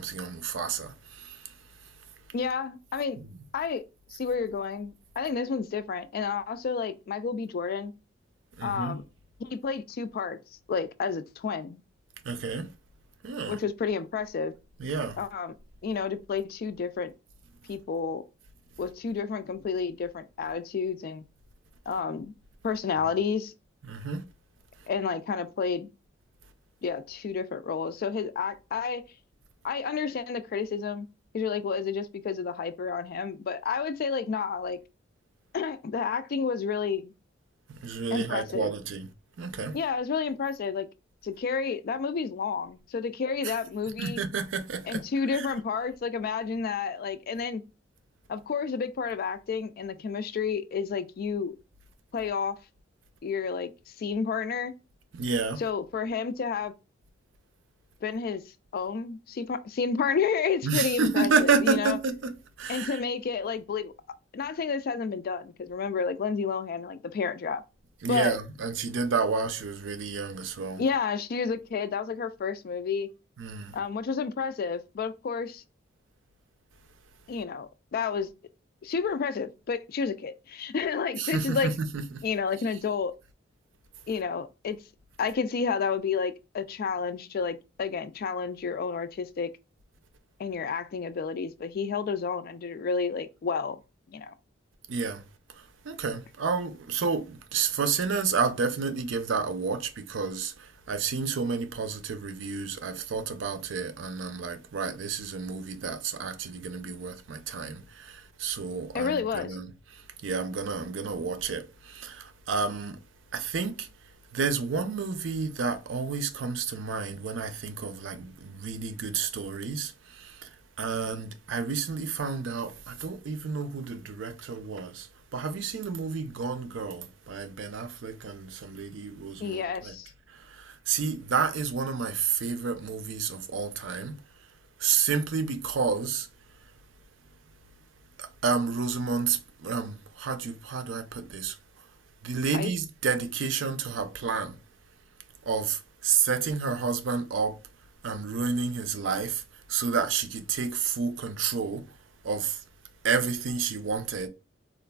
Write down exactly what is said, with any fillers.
on Mufasa. Yeah, I mean, I see where you're going. I think this one's different, and also like Michael B. Jordan, mm-hmm. um, he played two parts, like as a twin. Okay. Yeah. Which was pretty impressive. Yeah. Um, you know, to play two different people with two different, completely different attitudes and um, personalities, mm-hmm. and like kind of played, yeah, two different roles. So his act, I, I understand the criticism because you're like, well, is it just because of the hype around him? But I would say like, nah, like the acting was really, it was really impressive. High quality. Okay. Yeah, it was really impressive. Like to carry that movie's long, so to carry that movie in two different parts, like imagine that, like, and then. Of course, a big part of acting and the chemistry is like you play off your like scene partner. Yeah. So for him to have been his own scene partner, it's pretty impressive, you know. And to make it like believe, not saying this hasn't been done because remember, like Lindsay Lohan, like The Parent Trap. But, yeah, and she did that while she was really young as well. Yeah, she was a kid. That was like her first movie, mm. um, which was impressive. But of course, you know. That was super impressive, but she was a kid. Like, this is like, you know, like an adult, you know, it's, I can see how that would be like a challenge to like, again, challenge your own artistic and your acting abilities, but he held his own and did it really like well, you know. Yeah. Okay. Um. So for Sinners, I'll definitely give that a watch because I've seen so many positive reviews. I've thought about it, and I'm like, right, this is a movie that's actually gonna be worth my time. So it I'm really was. Gonna, yeah, I'm gonna I'm gonna watch it. Um, I think there's one movie that always comes to mind when I think of like really good stories, and I recently found out I don't even know who the director was. But have you seen the movie Gone Girl by Ben Affleck and some lady Rosamund Yes. Pike? See, that is one of my favorite movies of all time, simply because um Rosamund's um how do you, how do I put this? The lady's dedication to her plan of setting her husband up and ruining his life so that she could take full control of everything she wanted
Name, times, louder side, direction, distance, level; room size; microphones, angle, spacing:
voice 1, 0.0-1.4 3.2-3.3 8.6-9.0 12.2-12.7 13.2-13.6 14.8-15.2 23.9-24.2 37.8-39.1 39.4-39.8 43.4-43.5 44.0-45.0 45.3-45.5 55.1-55.6 60.6-63.0 68.0-70.8 73.4-73.8 81.2-82.2 94.9-95.2 95.9-100.5 100.9-109.7 110.2-113.0 113.3-113.9 114.3-120.5 120.8-125.1 125.3-129.9 130.5-134.2 134.8-136.3 138.2-141.6 142.2-144.6 145.5-147.6 148.0-149.4 149.7-151.8 152.2-152.6 153.0-154.3, right 5 dB, 80° right, 0.5 m, -30 dB
voice 2, 2.3-3.2 3.5-3.8 4.1-7.9 8.6-9.0 9.4-10.4 10.7-11.8 13.5-14.5 15.2-15.5 15.8-17.1 17.7-18.2 18.8-21.2 21.9-22.3 22.6-23.5 24.9-25.9 26.8-29.0 29.6-31.1 31.3-34.8 35.5-37.1 38.1-38.7 39.7-40.9 41.2-44.2 44.8-47.6 48.3-51.5 52.1-52.6 53.2-53.7 54.0-54.7 55.6-56.7 58.0-58.4 58.7-62.0 62.7-63.9 64.3-67.6 68.1-68.4 70.8-73.1 73.7-75.6 77.3-78.3 78.8-81.7 82.2-83.1 84.1-84.8 85.2-89.5 90.4-93.8 94.1-94.3 108.9-109.6 129.4-130.1 142.5-142.7, left 5 dB, 50° left, 0.3 m, -30 dB
3.9 x 2.4 x 2.2 m
head